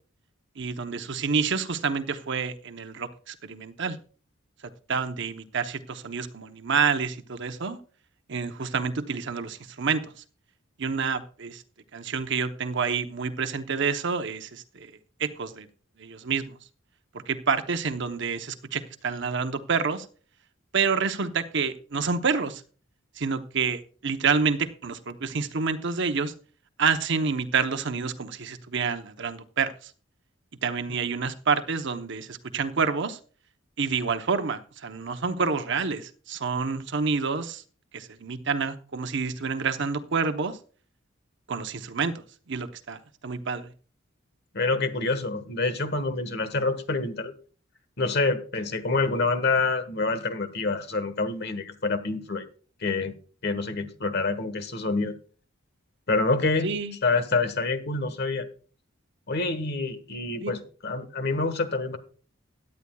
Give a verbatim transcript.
y donde sus inicios justamente fue en el rock experimental. O sea, trataban de imitar ciertos sonidos como animales y todo eso, eh, justamente utilizando los instrumentos. Y una este, canción que yo tengo ahí muy presente de eso es este, ecos de, de ellos mismos. Porque hay partes en donde se escucha que están ladrando perros, pero resulta que no son perros, sino que literalmente con los propios instrumentos de ellos hacen imitar los sonidos como si se estuvieran ladrando perros. Y también hay unas partes donde se escuchan cuervos y de igual forma, o sea, no son cuervos reales, son sonidos que se imitan a, como si estuvieran graznando cuervos con los instrumentos. Y es lo que está, está muy padre. Bueno, qué curioso. De hecho, cuando mencionaste rock experimental, no sé, pensé como en alguna banda nueva alternativa. O sea, nunca me imaginé que fuera Pink Floyd, que, que no sé, que explorara como que estos sonidos. Pero no, que sí. está, está, está bien cool, no sabía. Oye, y, y sí. pues a, a mí me gusta también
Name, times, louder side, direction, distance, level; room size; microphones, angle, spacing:
voice 1, 0.6-4.0 4.9-7.8 8.3-10.1 10.8-11.6 11.9-14.9 15.2-15.7 16.0-16.6 17.1-20.1 20.7-22.6 23.2-26.3 26.8-29.9 30.6-33.2 33.8-37.6 37.9-40.6 41.5-42.1 42.5-43.7 56.6-57.0 60.4-60.5, right 5 dB, 60° right, 0.9 m, -28 dB
voice 2, 44.5-47.3 48.0-52.4 52.8-53.1 53.4-55.2 56.1-56.7 57.0-58.5 59.3-62.0, left 3 dB, 55° left, 1.3 m, -27 dB
16.5 x 11.0 x 2.3 m
head